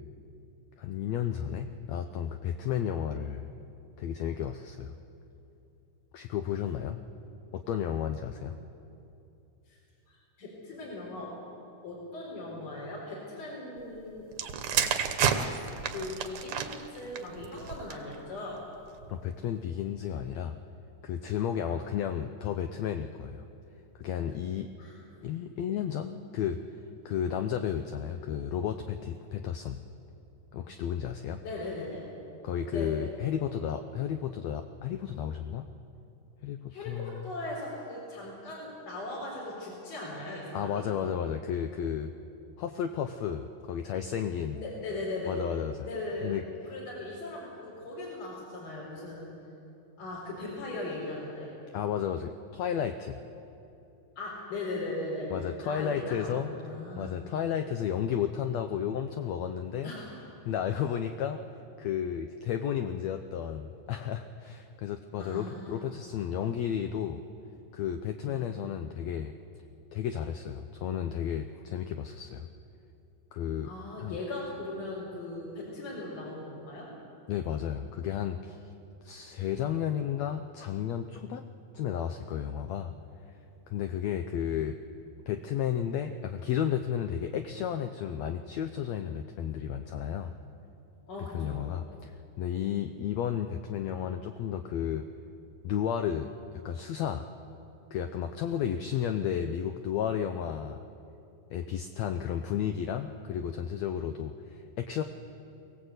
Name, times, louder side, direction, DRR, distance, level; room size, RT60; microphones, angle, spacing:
voice 1, 0.8-3.5 4.0-4.9 6.1-7.0 7.5-8.5 19.1-20.6 21.0-23.4 23.9-24.7 25.2-26.6 27.0-29.8 30.5-31.4 32.4-35.7 36.4-37.2 40.5-42.1 42.6-44.6 45.3-45.7 46.2-46.4 51.7-53.2 55.3-56.5 57.0-59.9 60.4-61.4 61.8-67.2 67.7-69.3 69.9-72.5 73.3-73.7 74.0-74.2 77.3-78.7 79.0-81.5 81.7-82.9 83.7-84.8 85.3-90.3 91.3-95.1 95.6-96.3 96.6-97.3 97.9-100.8 101.5-105.0, left 9 dB, 90° left, 7 dB, 1.5 m, -33 dB
voice 2, 10.1-11.4 11.8-14.3 15.9-18.6 24.8-25.6 31.4-32.1 32.7-33.1 36.7-40.8 44.5-45.4 45.8-46.4 46.7-49.3 50.0-51.5 54.2-57.2 59.8-60.3 65.2-66.0 68.2-68.4 73.6-76.9 91.1-91.7, left 2 dB, 70° left, -6 dB, 5.5 m, -39 dB
sound 1, 14.3-18.2 18.9-19.2, right 7 dB, 65° right, 2.0 m, -31 dB
23.5 x 17.5 x 8.1 m, 2.8 s
omnidirectional pair, 4.0 m